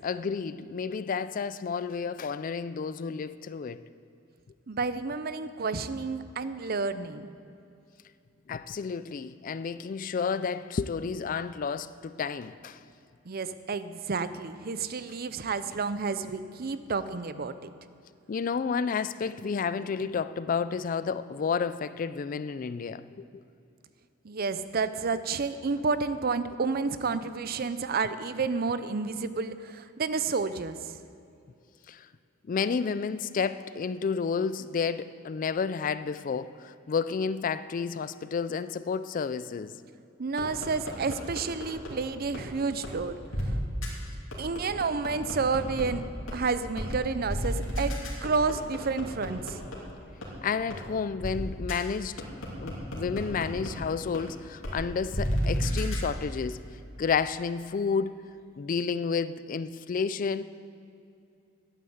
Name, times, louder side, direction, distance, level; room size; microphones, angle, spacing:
voice 1, 0.0-3.9 8.5-12.8 18.3-23.3 31.9-32.1 32.5-39.8 50.4-52.2 52.6-56.6 57.0-58.2 58.6-60.4, left 5 dB, 40° left, 0.3 m, -31 dB
voice 2, 4.7-7.2 13.3-17.5 24.2-31.0 40.2-43.6 44.4-46.0 46.3-48.0 48.2-49.6, right 4 dB, 50° right, 0.6 m, -30 dB
sound 1, 40.4-41.9 42.3-42.4 42.8-42.9 43.3-43.5 43.8-43.9 44.3-45.8 46.3-46.4 46.8-46.9 47.3-49.8 50.2-50.3 50.7-50.8 51.2-51.3 51.7-51.8 52.2-53.7 54.1-54.2 54.6-54.7 55.1-56.0, equal, 80° left, 2.8 m, -31 dB
11.0 x 9.3 x 7.8 m
head